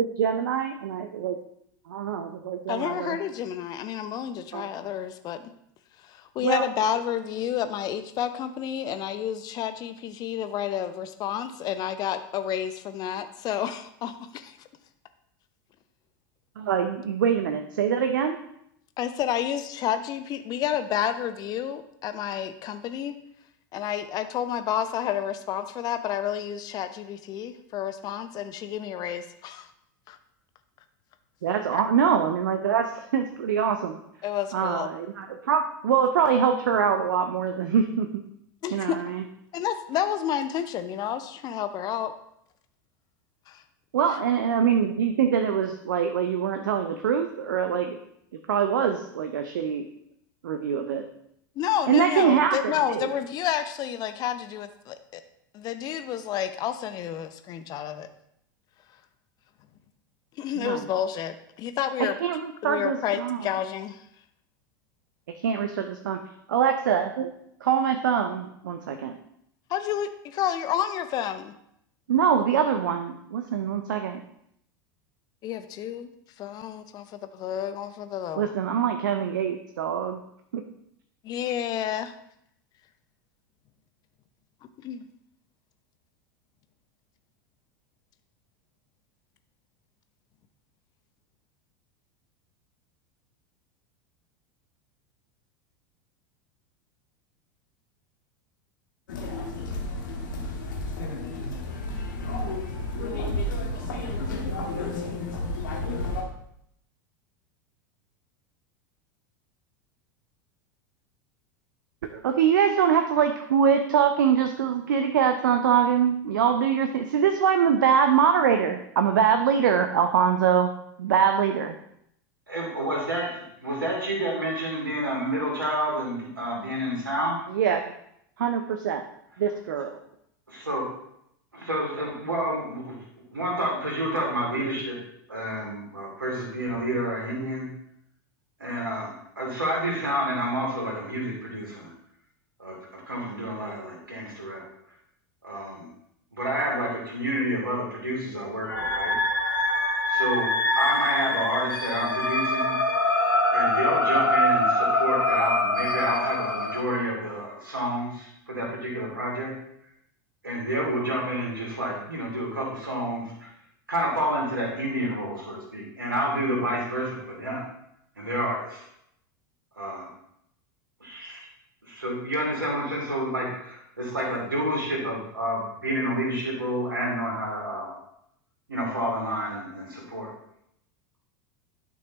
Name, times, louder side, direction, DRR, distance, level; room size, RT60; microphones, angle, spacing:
voice 1, 0.0-1.4 1.9-3.2 4.5-4.7 6.4-6.7 16.6-18.4 31.4-34.0 34.5-38.2 38.7-39.2 43.9-48.0 48.5-49.9 50.4-51.0 51.9-53.1 60.6-60.8 62.2-63.4 65.4-66.2 66.5-67.3 67.6-69.1 72.1-74.2 78.4-80.2 80.5-80.6 112.1-120.7 121.0-121.7 127.5-127.9 128.4-129.0 129.4-130.0, right 8 dB, 65° right, 7 dB, 0.6 m, -24 dB
voice 2, 2.7-5.4 6.0-14.6 19.0-23.1 23.7-29.7 30.1-30.2 31.7-31.8 34.2-34.9 38.6-39.0 39.5-42.1 43.5-43.6 44.1-44.2 51.6-55.2 55.5-58.1 60.4-62.2 62.6-64.0 69.7-71.5 75.4-76.1 76.4-78.5 81.2-82.1 84.8-85.0, left 10 dB, 35° left, 11 dB, 0.7 m, -30 dB
sound 1, 99.1-106.2, left 2 dB, 65° left, 1.6 m, -31 dB
voice 3, 122.5-127.4 130.5-130.9 131.5-132.9 133.3-135.0 135.3-137.7 138.6-141.9 142.6-144.6 145.4-145.9 146.3-149.2 150.1-152.8 153.5-159.5 160.4-163.5 163.9-167.6 168.2-168.8 169.8-170.1 171.0-171.5 171.8-178.0 178.7-180.3, equal, 80° right, -1 dB, 2.8 m, -29 dB
sound 2, 148.7-156.8, left 1 dB, 85° left, 1.1 m, -24 dB
11.5 x 6.2 x 3.0 m, 0.74 s
figure-of-eight pair, 85°, 11 cm